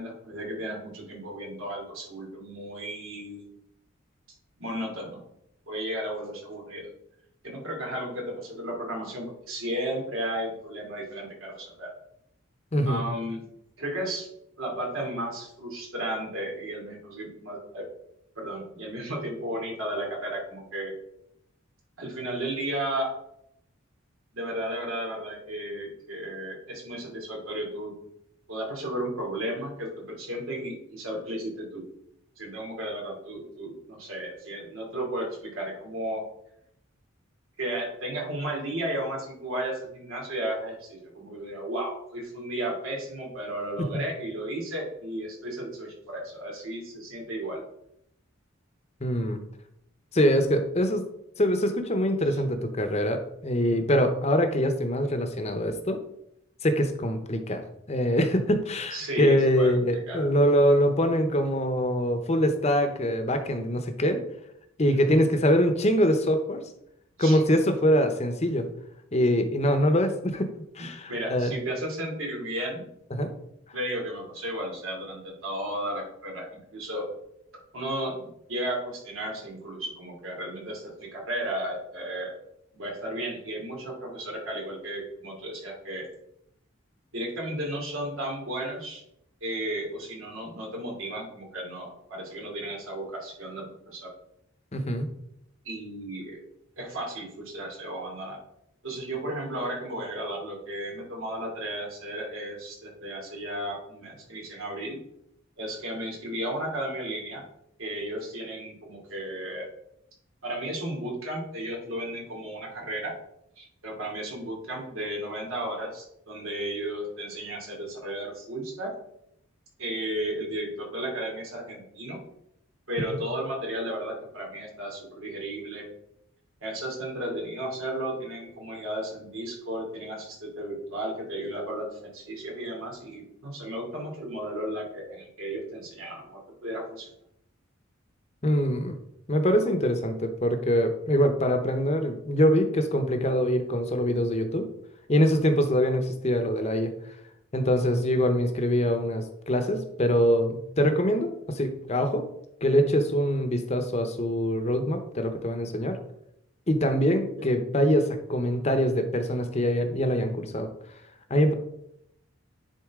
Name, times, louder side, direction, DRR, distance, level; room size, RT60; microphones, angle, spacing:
voice 1, 0.0-3.5 4.6-5.2 5.7-6.9 7.4-11.9 12.9-13.4 13.8-14.3 14.6-17.8 18.3-20.9 22.0-23.1 24.3-27.9 28.5-31.8 32.4-36.2 37.6-47.6 52.3-52.4 58.9-60.2 64.9-65.2 67.2-67.4 71.1-72.8 73.7-77.1 77.7-82.4 82.7-86.1 87.1-89.0 89.4-94.1 95.6-96.4 96.8-98.4 98.8-105.0 105.6-107.4 107.8-109.7 110.4-113.1 113.6-118.9 119.8-122.2 122.9-125.9 126.6-137.1 157.4-157.5, right 1 dB, 90° right, -1 dB, 2.7 m, -34 dB
voice 2, 49.0-49.4 50.1-51.0 51.4-56.0 56.6-57.6 57.9-64.2 64.8-66.6 67.2-68.7 69.1-70.5 70.7-71.6 73.2-73.3 94.7-95.1 138.4-139.0 139.3-144.7 145.1-147.1 147.5-152.2 152.6-156.0 156.7-160.7 161.3-161.5, equal, 30° left, 7 dB, 0.8 m, -24 dB
10.5 x 4.2 x 3.6 m, 0.76 s
head